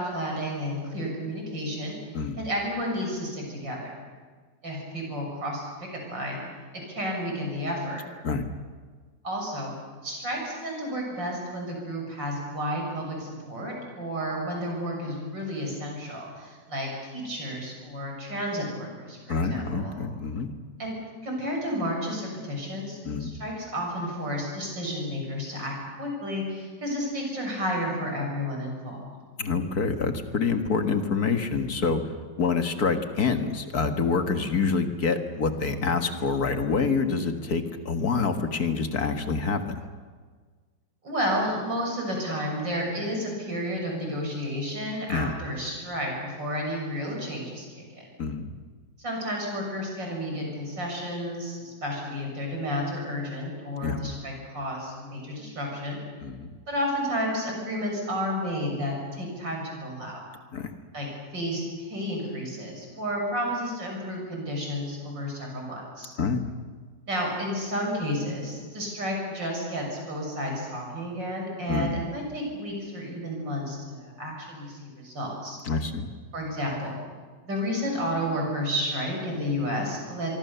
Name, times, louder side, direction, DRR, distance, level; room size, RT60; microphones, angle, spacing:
voice 1, 0.0-2.0 2.4-3.9 4.6-6.4 6.9-8.0 9.2-9.7 10.0-20.0 20.8-20.9 21.2-29.1 41.0-48.0 49.0-56.0 56.7-60.2 60.9-61.1 61.3-66.1 67.1-75.6 76.3-77.0 77.4-80.4, equal, 85° right, 0 dB, 7.8 m, -31 dB
voice 2, 19.3-20.5 23.0-23.3 29.4-39.8 45.1-45.3 48.2-48.6 53.8-54.0 56.2-56.5 60.5-60.7 66.2-66.4 71.7-72.0 75.7-76.1, left 4 dB, 60° left, 7 dB, 2.1 m, -27 dB
25.0 x 24.5 x 6.8 m, 1.5 s
omnidirectional pair, 1.9 m